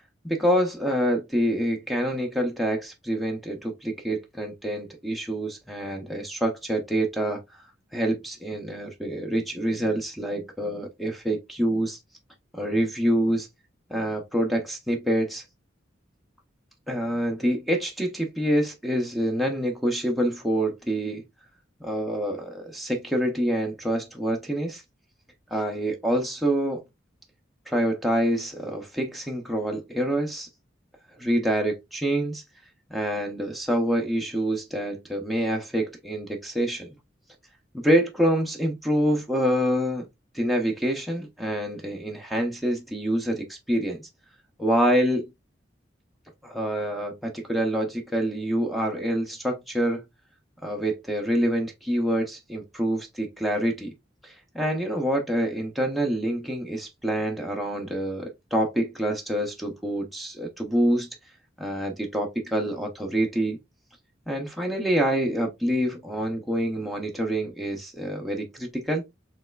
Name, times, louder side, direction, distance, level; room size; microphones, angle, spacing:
voice 1, 0.2-7.4 7.9-12.0 12.5-13.5 13.9-15.4 16.9-21.2 21.8-24.8 25.5-26.8 27.7-30.5 31.2-32.4 32.9-37.0 37.7-40.1 40.3-44.1 44.6-45.3 46.4-50.0 50.6-53.9 54.2-61.1 61.6-63.6 64.3-69.0, right 1 dB, ahead, 0.6 m, -26 dB
5.3 x 3.2 x 2.2 m
head